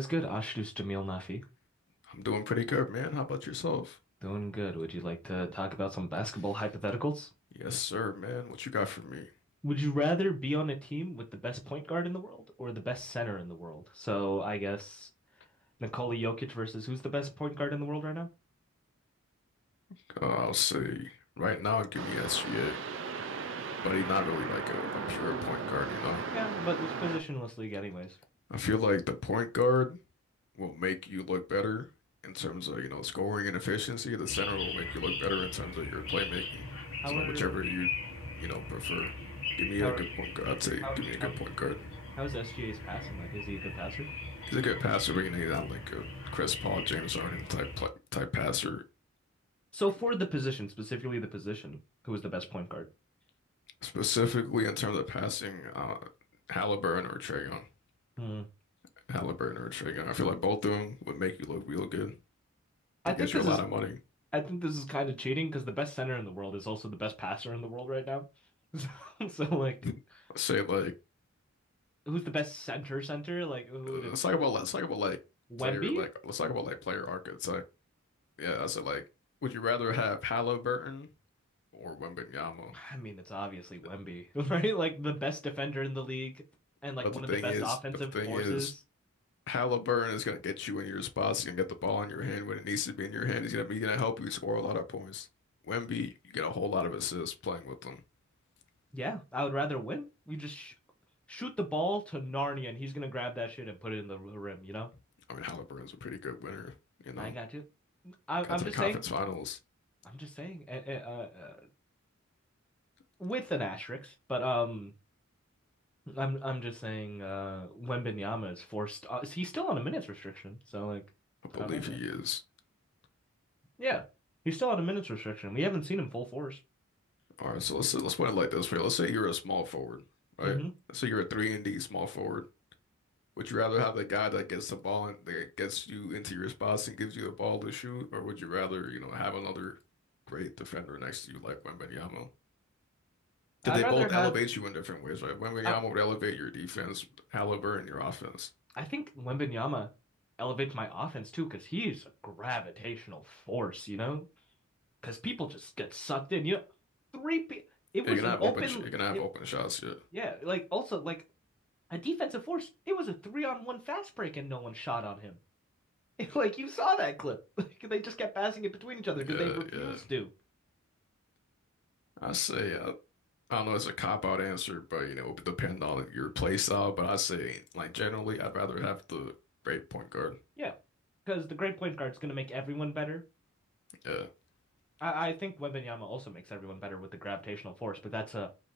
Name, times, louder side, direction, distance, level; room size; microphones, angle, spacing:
voice 1, 0.0-1.4 4.2-7.3 9.6-15.1 15.8-18.3 26.3-28.2 37.0-37.5 39.8-40.0 40.8-40.9 41.2-41.3 42.2-44.1 49.7-51.8 52.0-52.9 58.2-58.5 63.0-63.6 64.3-68.2 68.7-69.8 72.1-74.4 75.5-76.1 82.7-86.4 86.8-88.7 98.9-100.7 101.3-104.9 107.1-107.6 108.0-109.0 110.0-111.6 113.2-114.9 116.1-121.0 121.5-122.0 123.8-124.0 124.4-126.6 130.4-130.7 143.6-144.4 145.6-145.7 148.8-149.9 150.4-154.3 155.0-156.6 157.1-157.6 157.9-158.8 159.1-159.2 160.1-161.2 161.9-165.4 166.2-170.3 180.6-180.7 181.3-183.2 185.0-188.5, equal, 5° left, 0.6 m, -35 dB
voice 2, 2.0-4.0 7.6-9.3 20.2-22.8 23.8-26.3 28.5-30.0 30.6-31.9 32.2-36.7 37.1-37.9 38.4-39.1 39.6-41.9 44.5-46.0 46.3-48.8 53.8-56.0 56.5-57.7 59.1-62.2 63.1-64.0 69.8-69.9 70.3-70.9 73.9-75.2 75.6-77.6 78.4-79.0 79.4-81.1 81.7-82.7 87.0-87.8 88.1-88.7 89.5-95.3 95.7-98.0 105.3-106.7 107.0-107.3 108.4-109.6 121.5-122.4 127.4-130.0 130.4-130.6 130.9-132.4 133.4-139.7 140.3-142.3 143.6-147.0 147.3-148.5 158.1-159.9 169.3-170.0 172.2-172.9 173.5-179.3 179.6-180.4 184.0-184.3, left 5 dB, 55° left, 0.4 m, -33 dB
sound 1, 21.9-27.2, right 5 dB, 60° right, 0.5 m, -36 dB
sound 2, 34.3-47.9, left 4 dB, 85° left, 1.1 m, -39 dB
5.1 x 2.6 x 3.0 m
head